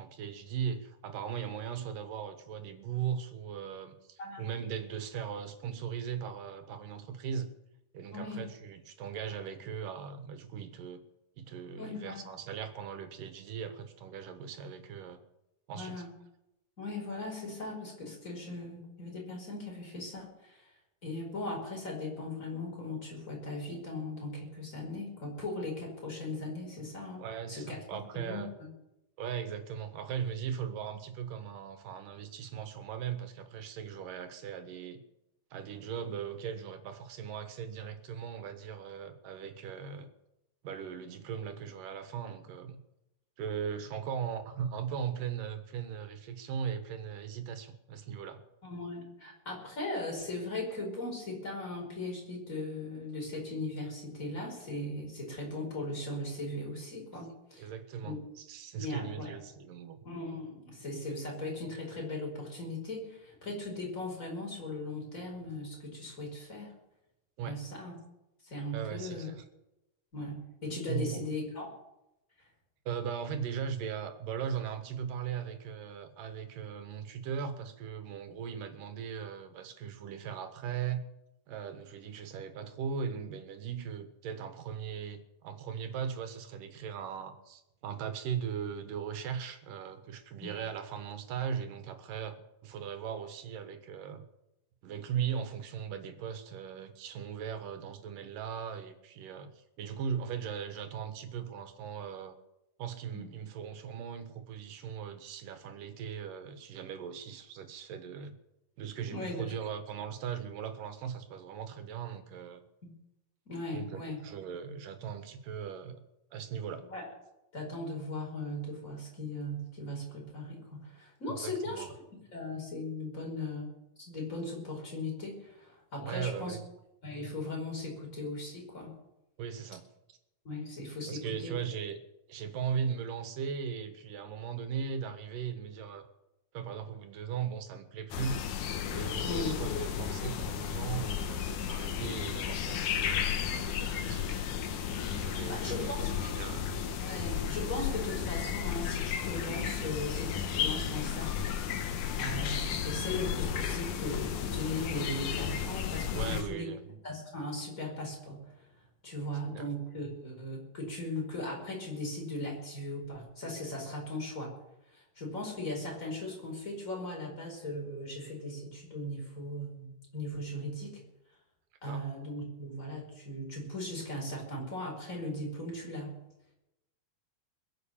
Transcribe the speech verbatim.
en PhD et apparemment, il y a moyen soit d'avoir, tu vois, des bourses ou, euh, ou même d'être, de se faire euh, sponsoriser par, euh, par une entreprise. Et donc après, Oui, tu, tu t'engages avec eux à, bah, du coup, ils te, ils te oui, versent un voilà. salaire pendant le PhD et après, tu t'engages à bosser avec eux, euh, ensuite. Voilà. Oui, voilà, c'est ça, parce que ce que je, il y avait des personnes qui avaient fait ça. Et bon, après, ça dépend vraiment comment tu vois ta vie dans, dans quelques années, quoi. Pour les quatre prochaines années, c'est ça, hein. Ouais, c'est Parce que ça. quatre ans, c'est Après, euh, long, quoi. ouais, exactement. Après, je me dis, il faut le voir un petit peu comme un, enfin, un investissement sur moi-même parce qu'après, je sais que j'aurai accès à des, à des jobs euh, auxquels j'aurais pas forcément accès directement, on va dire, euh, avec, euh, bah, le, le diplôme là que j'aurai à la fin. Donc, euh, bon, je, je suis encore en- un peu en pleine, euh, pleine réflexion et pleine hésitation à ce niveau-là. Ouais. Après, euh, c'est vrai que bon, c'est un PhD de, de cette université-là, c'est, c'est très bon pour le, sur le C V aussi, quoi. Exactement. C'est ce Mais que je euh, me dis ouais. aussi. Donc bon. Hum, c'est, c'est- ça peut être une très très belle opportunité. Après, tout dépend vraiment sur le long terme, euh, ce que tu souhaites faire. Il y Ouais, a ça, c'est un ouais, peu, ouais, c'est euh, clair. ouais. Et tu dois Bon. décider quand? Euh, bah en fait déjà je vais à... bah là j'en ai un petit peu parlé avec euh, avec euh, mon tuteur parce que bon en gros il m'a demandé euh, bah, ce que je voulais faire après. Euh, donc je lui ai dit que je savais pas trop et donc bah, il m'a dit que peut-être un premier un premier pas tu vois ce serait d'écrire un un papier de de recherche euh, que je publierai à la fin de mon stage et donc après il faudrait voir aussi avec euh, avec lui en fonction bah, des postes euh, qui sont ouverts euh, dans ce domaine-là. Et puis, euh, mais du coup, en fait, j'a- j'attends un petit peu pour l'instant. Euh, je pense qu'ils me ils me feront sûrement une proposition euh, d'ici la fin de l'été, euh, si jamais bah, aussi ils sont satisfaits de, de ce que j'ai pu Oui, produire euh, pendant le stage. Mais bon, là, pour l'instant, ça se passe vraiment très bien. Donc, euh, ouais, donc euh, ouais, je, j'attends un petit peu euh, à ce niveau-là. ouais. T'attends de voir, euh, de voir ce qui, euh, ce qui va se préparer, quoi. Non, c'est bien, je Exactement. trouve que ça- c'est une bonne, euh, c'est des bonnes opportunités. Après, Ouais, je ouais, ouais. pense qu'il faut vraiment s'écouter aussi, quoi. Oui, c'est ça. Ouais, c'est, il faut Parce que tu s'écouter. vois, j'ai j'ai pas envie de me lancer et puis à un moment donné d'arriver et de me dire, euh, tu vois, par exemple au bout de deux ans, bon, ça me plaît plus. Et donc euh, soit de me lancer pendant deux ans ou euh, arrêter et penser un peu euh, à la suite. Et donc euh, je sais pas trop ce que je vais faire. Ouais, je pense que de toute façon, hein, si tu te lances, euh, si tu te lances dans ça, euh, essaie le plus possible de tenir les quatre ans parce que Ouais, dans tous oui, les cas, oui, ça sera un super passeport. Tu c'est vois, clair. donc euh, que tu que après tu décides de l'activer ou pas. Ça, c'est ça sera ton choix. Je pense qu'il y a certaines choses qu'on fait. Tu vois, moi à la base, euh, j'ai fait des études au niveau euh, au niveau juridique. D'accord. Euh, donc voilà, tu, tu pousses jusqu'à un certain point. Après, le diplôme, tu l'as.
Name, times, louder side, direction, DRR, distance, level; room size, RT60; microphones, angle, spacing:
voice 1, 0.0-7.5 7.9-11.0 11.4-15.2 15.7-16.0 27.2-28.5 29.2-35.0 35.5-40.1 40.6-42.8 43.4-48.4 57.6-60.0 67.4-67.6 68.7-69.4 70.9-71.2 72.9-81.0 81.5-94.2 94.8-102.4 102.8-108.4 108.8-112.6 113.7-116.0 116.3-116.9 121.3-121.9 126.0-126.6 129.4-130.2 131.1-132.0 132.3-136.1 136.5-138.4 138.9-144.5 145.2-146.7 156.1-156.8 159.5-159.7 171.9-172.1, right 7 dB, 85° right, 8 dB, 3.0 m, -38 dB
voice 2, 8.1-8.4 11.8-12.3 15.8-16.1 16.8-20.7 21.0-27.8 28.1-28.7 48.6-57.7 58.0-58.2 58.8-59.3 60.0-66.7 67.4-67.9 68.4-69.3 70.1-71.7 90.4-90.5 103.1-103.3 109.1-109.5 112.8-112.9 113.5-114.2 116.9-117.1 117.5-121.9 122.3-126.6 127.0-128.9 130.4-131.6 139.2-139.7 145.5-146.1 147.0-151.4 152.1-156.7 157.0-158.7 159.0-164.6 164.9-171.0 171.8-176.2, left 1 dB, 25° left, -1 dB, 5.4 m, -38 dB
sound 1, 138.1-156.4, left 8 dB, 80° left, 2.7 m, -33 dB
21.5 x 7.7 x 7.3 m, 0.89 s
omnidirectional pair, 3.7 m